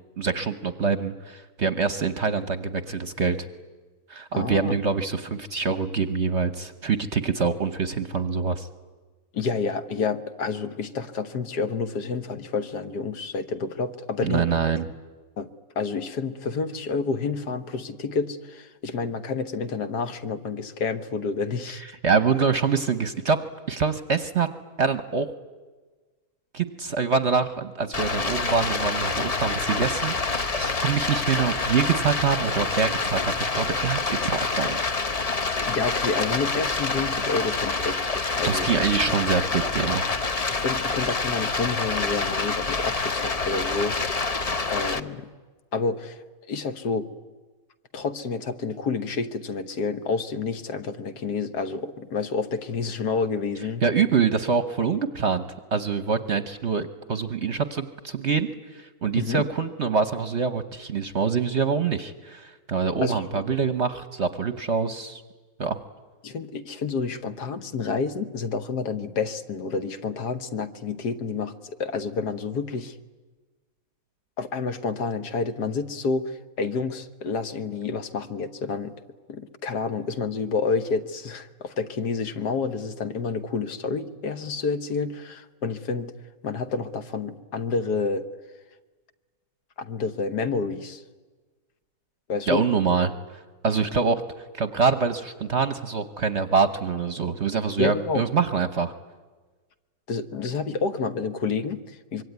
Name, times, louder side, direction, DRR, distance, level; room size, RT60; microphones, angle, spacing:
voice 1, 0.2-3.4 4.1-8.7 14.2-14.9 22.0-23.4 23.7-24.5 24.8-25.3 26.5-34.8 38.4-40.1 53.8-55.4 55.7-58.5 58.7-65.2 65.6-65.8 92.5-93.1 93.6-94.2 94.5-98.9, right 5 dB, 45° right, 11 dB, 1.1 m, -25 dB
voice 2, 4.3-4.7 9.3-14.5 15.4-15.5 15.8-21.8 35.7-38.7 40.5-44.0 44.7-45.3 45.7-47.1 47.9-53.8 59.2-59.5 63.0-63.2 66.2-73.0 74.4-78.9 79.3-86.1 86.4-88.3 89.8-91.0 92.3-92.6 97.8-98.3 100.1-102.2, left 4 dB, 65° left, 10 dB, 1.7 m, -29 dB
Stream, 27.9-45.0, left 3 dB, 35° left, 0.6 m, -27 dB
25.5 x 23.0 x 9.5 m, 1.3 s
omnidirectional pair, 2.0 m